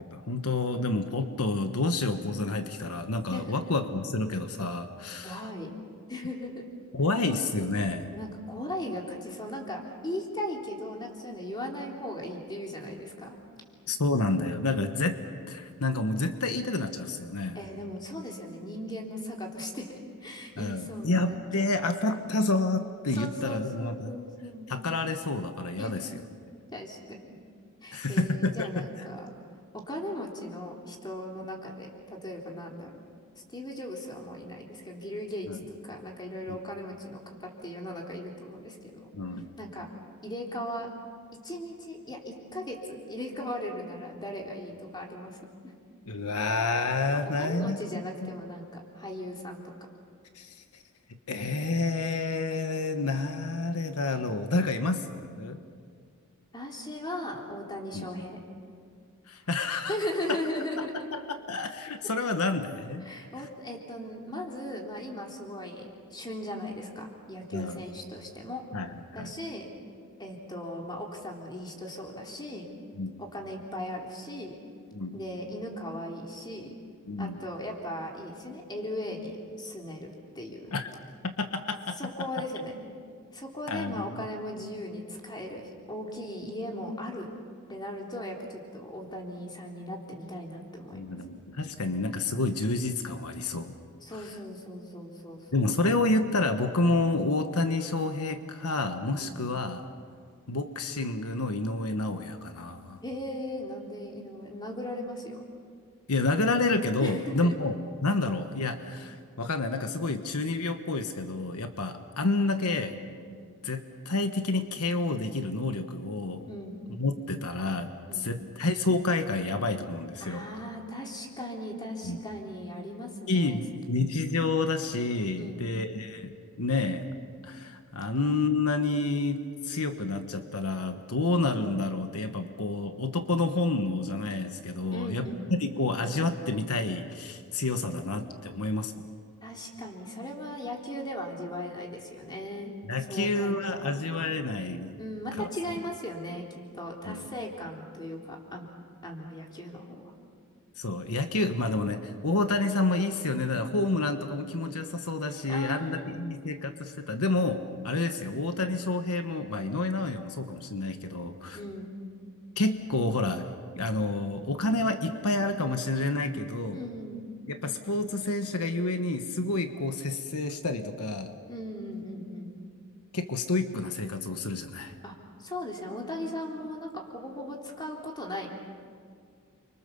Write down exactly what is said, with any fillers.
本当、でもポッとどうしよう講座に入ってきたら、なんかワクワクもするけどさ、はい。怖いっすよね。なんか怖いが勝ちそう。なんか言いたいけど、なんかそういうの言わない方がいいって言うじゃないですか。そうなんだよ。だからぜ、なんかもう絶対言いたくなっちゃうんですよね。えーでもそうですよね。人間の差がとして言いそうん。うになる。やっべえ、当たったぞーってそう言ったら、そうそうなんか、そうそう。たかられそうだから嫌ですよ。確かに。えーじゃあなんか、お金持ちの人の中で、例えばなんだろう。スティーブ・ジョブスはもういないですけど、ビル・ゲイツとか、なんかいろいろお金持ちの方って世の中いると思うんですけど、うん。なんか入れ替わ、いちにち、いや、いっかげつ入れ替われるなら誰がいいとかあります？うわー、お金持ちじゃなくてもなんか俳優さんとか。えー、誰だろう。誰かいます？私は大谷翔平。それはなんで？お、えっと、まず、まあ、今すごい旬じゃないですか。野球選手うん。としても。はい、だはい。し、えっと、まあ、奥さんもいい人そうだし、うん。お金いっぱいあるし、うん。で、犬かわいいし、うん。あと、やっぱいいですよね。エルエー に住めるっていう。そこですよね。そこで、まあ、おあ金も自由に使える。大きい家もあるってなると、やっぱちょっと大谷さんになってみたいなって思います。ー、確かになんかすごい充実感はありそう。そうそうそうそうそうでもそれを言ったら僕も大谷翔平か、もしくはボクシングの井上尚弥かな。えー、なんで井上、殴られますよ。いや、殴られるけど、でも、なんだろう。いや、わかんない。なんかすごい中二病っぽいですけど、やっぱあんだけ絶対的に ケーオー できる能力をうん。持ってたら、うん。絶対爽快感やばいと思うんですよ。ああ、確かに確かにありますね。いい日常だし、うん。で、ねえ、あんなに強くなっちゃったらどうなるんだろうって、やっぱこう、男の本能じゃないですけうんど、やっぱうん。りこう、味わってみたい強さだなって思いますもん。確かに、それは野球では味わえないですよね。野そう考球は味えると。わえないうん、またかもしれない。違いますよね、きっと。達成感というか、あ、あの、野球の方は。そう、野球、まあでもね、大谷さんもいいっすよね。だからホームランとかも気持ちよさそうだし、あんだけいいあ生活してた。でも、あれですよ、大谷翔平も、まあ井上尚弥もそうかもしれないけど、あ、うん。結構ほら、あの、お金はいっぱいあるかもしれないけうど、ん。やっぱスポーツ選手がゆえに、すごいこう節制したりとか、うんうんうんうん。結構ストイックな生活をするじゃない。あ、そうですね。大谷さんもなんかほぼほぼ使うことない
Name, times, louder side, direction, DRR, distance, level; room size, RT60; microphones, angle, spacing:
voice 1, 0.0-5.4 6.9-8.1 13.9-15.2 15.5-17.6 20.6-24.1 24.7-26.1 27.9-28.8 35.5-35.6 36.5-36.6 39.1-39.5 46.1-48.3 50.3-50.6 51.3-55.6 57.9-58.1 59.3-59.9 60.8-63.1 67.5-67.8 68.7-69.3 73.0-73.1 74.9-75.2 77.1-77.4 80.7-80.9 81.4-82.0 83.7-84.2 90.9-93.7 95.5-99.9 100.5-103.0 106.1-107.8 108.0-112.9 113.6-116.5 117.0-120.4 122.0-122.2 123.3-127.0 127.4-138.9 142.8-145.0 145.4-145.5 147.0-147.2 150.8-161.6 162.6-163.5 163.8-166.8 167.5-171.3 173.1-174.9, left 2 dB, 80° left, 7 dB, 1.3 m, -29 dB
voice 2, 5.2-5.7 6.1-6.6 8.1-13.4 17.5-21.9 23.2-24.7 25.8-26.0 26.7-27.3 27.8-29.3 29.7-33.0 33.5-39.1 39.6-39.9 40.2-40.9 41.4-45.7 47.2-49.6 56.5-58.4 59.9-61.1 63.0-68.6 69.1-69.7 70.2-72.7 73.2-74.6 75.1-76.7 77.2-80.7 82.0-82.8 83.3-87.3 87.7-91.1 94.0-95.7 99.2-99.4 103.0-105.4 107.0-107.5 116.5-116.8 118.1-118.3 120.2-123.6 125.4-125.7 134.9-135.5 139.4-142.7 143.0-144.2 145.0-148.7 149.0-150.1 155.5-156.7 161.5-161.9 166.7-167.3 171.5-172.5 175.0-175.1 175.4-178.5, left 1 dB, 20° left, 1 dB, 3.3 m, -38 dB
30.0 x 24.0 x 7.0 m, 2.1 s
head